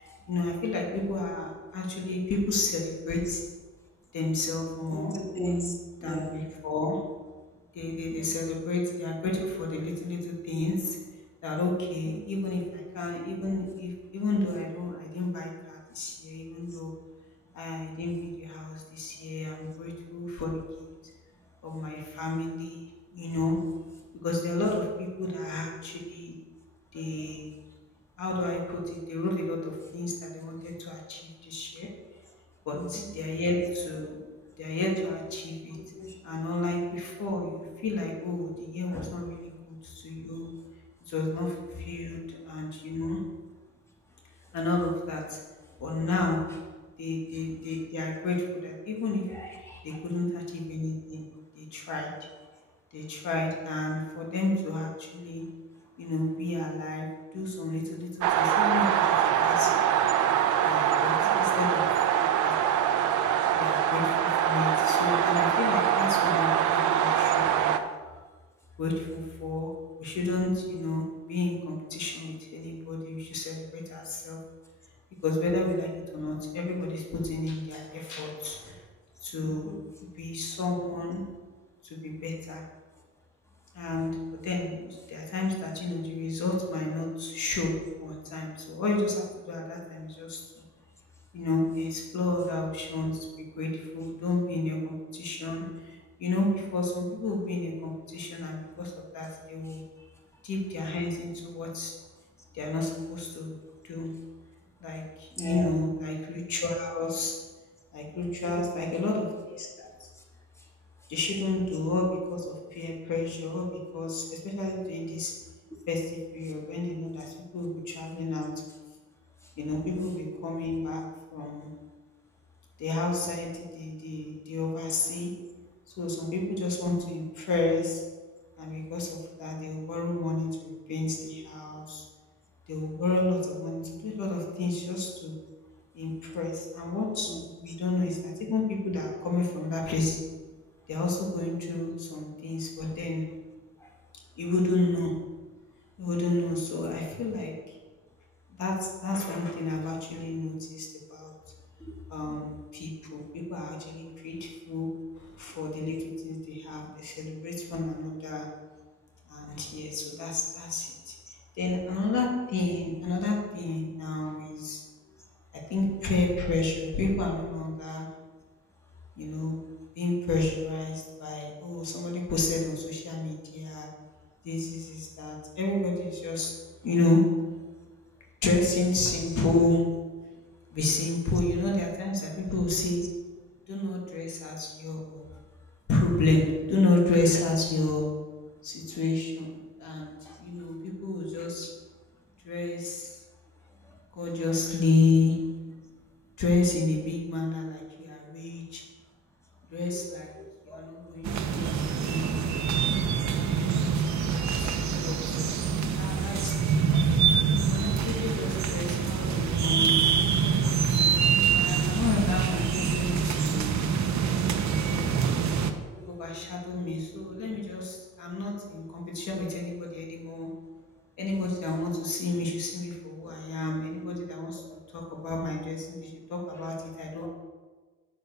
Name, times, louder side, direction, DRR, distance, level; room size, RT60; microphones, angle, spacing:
voice 1, 0.0-3.5 4.1-5.2 6.0-7.1 7.7-11.0 11.4-16.9 17.5-20.9 21.6-23.7 24.1-26.4 26.9-27.5 28.2-31.9 32.7-34.2 34.6-35.8 36.2-40.5 41.1-43.2 44.5-45.4 45.8-46.6 47.0-52.3 52.9-55.5 56.0-59.9 60.6-62.6 63.5-67.8 68.8-74.4 75.2-78.8 79.2-79.8 80.1-81.2 81.8-82.6 83.7-90.6 91.3-99.8 100.4-102.0 102.5-103.6 103.8-104.1 104.8-107.5 107.9-110.1 111.1-115.4 115.9-118.6 119.6-121.7 122.8-125.3 126.0-128.0 128.6-132.0 132.7-135.4 135.9-140.3 140.9-143.4 144.4-145.2 146.0-147.8 148.6-151.3 152.1-158.5 159.3-161.2 161.5-164.8 165.5-168.1 169.2-173.9 174.4-177.5 178.4-180.1 180.7-183.1 183.7-185.2 185.9-188.2 188.6-191.8 192.4-193.2 194.2-195.6 196.4-198.9 199.7-200.3 200.6-202.4 203.4-204.7 205.0-205.4 206.0-207.2 207.7-210.6 211.5-213.8 214.7-215.1 216.1-220.5 221.2-224.6 224.9-227.3, left 2 dB, 75° left, 1 dB, 2.5 m, -31 dB
voice 2, 5.1-5.7 6.0-6.4 7.9-8.3 12.1-12.2 32.7-33.1 35.7-36.2 38.9-39.1 49.3-50.0 61.2-61.4 79.4-79.8 105.4-105.7 108.1-108.6 137.3-137.4 190.2-190.4 199.9-200.0 200.4-200.9 203.5-203.6 204.5-204.7 205.6-206.3 215.9-216.6 223.2-223.3 224.6-224.7 227.2-227.3, equal, 10° left, 0 dB, 2.4 m, -38 dB
sound 1, 58.2-67.8, right 10 dB, 85° right, 0.8 m, -24 dB
sound 2, 201.2-215.7, right 7 dB, 65° right, 1.1 m, -25 dB
9.6 x 6.8 x 6.9 m, 1.4 s
cardioid pair, 90°, 30 cm